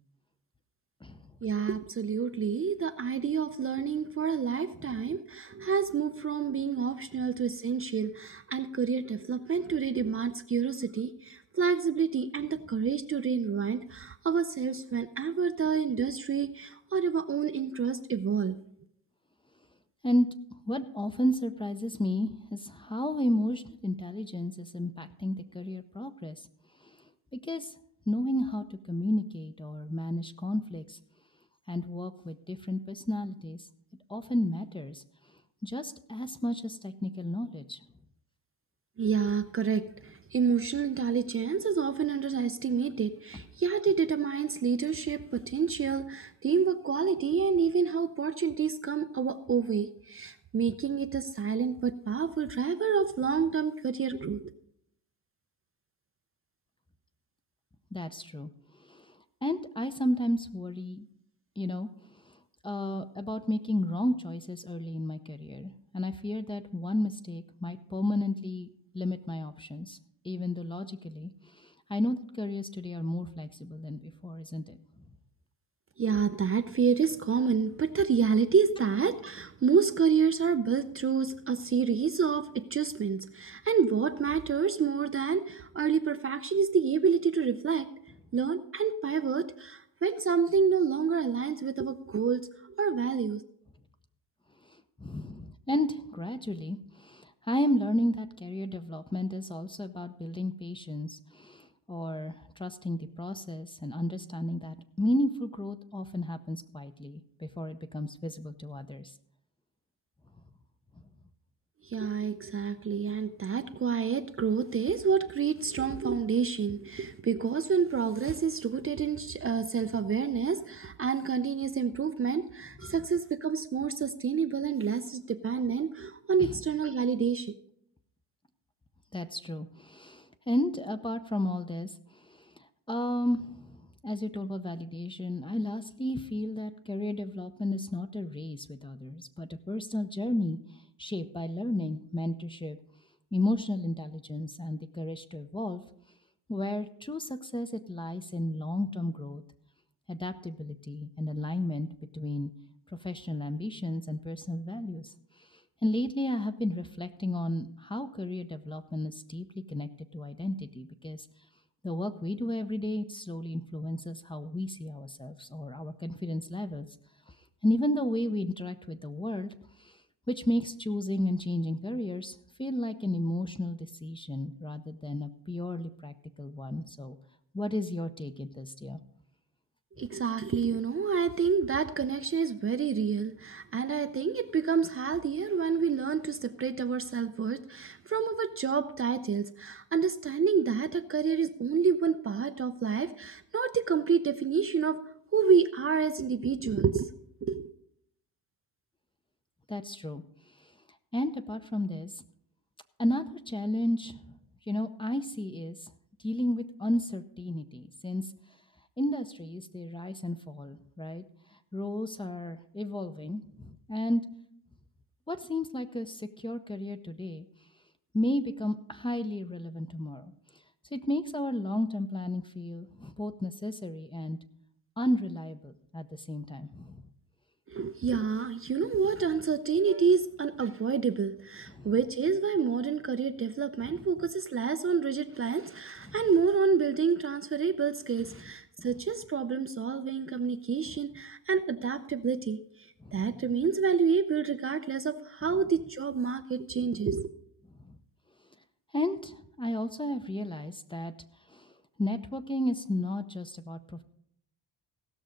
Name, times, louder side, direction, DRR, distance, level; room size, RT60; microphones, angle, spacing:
voice 1, 1.4-18.6 39.0-54.5 76.0-87.9 88.3-93.4 111.8-127.5 180.0-195.0 195.3-197.1 197.4-197.7 227.7-247.3, right 6 dB, 30° right, 9 dB, 0.5 m, -28 dB
voice 2, 20.7-26.4 26.8-27.0 27.3-27.7 28.1-31.0 31.7-33.6 34.1-35.0 35.6-37.8 57.9-58.5 58.8-59.1 59.4-61.0 61.6-61.9 62.3-62.4 62.6-68.7 68.9-70.0 70.2-74.8 94.7-109.1 126.4-126.5 129.1-133.7 134.0-140.6 141.0-142.8 143.3-145.8 146.5-149.4 150.1-151.9 152.1-152.5 153.0-155.1 155.8-161.3 161.8-166.9 167.6-169.5 169.8-169.9 170.3-177.2 177.5-179.0 199.7-200.2 201.1-202.1 203.0-204.2 204.7-205.9 206.2-208.3 209.0-211.2 211.7-214.2 215.3-217.5 218.1-220.3 220.9-224.4 225.0-227.0 231.7-231.9 236.1-236.2 238.2-238.3 238.8-238.9 243.0-243.3 245.5-245.6 247.8-248.0 248.9-251.1 251.5-251.7 252.0-254.0, left 1 dB, 10° left, 10 dB, 0.7 m, -33 dB
16.5 x 6.3 x 5.2 m, 0.70 s
cardioid pair, 90°, 44 cm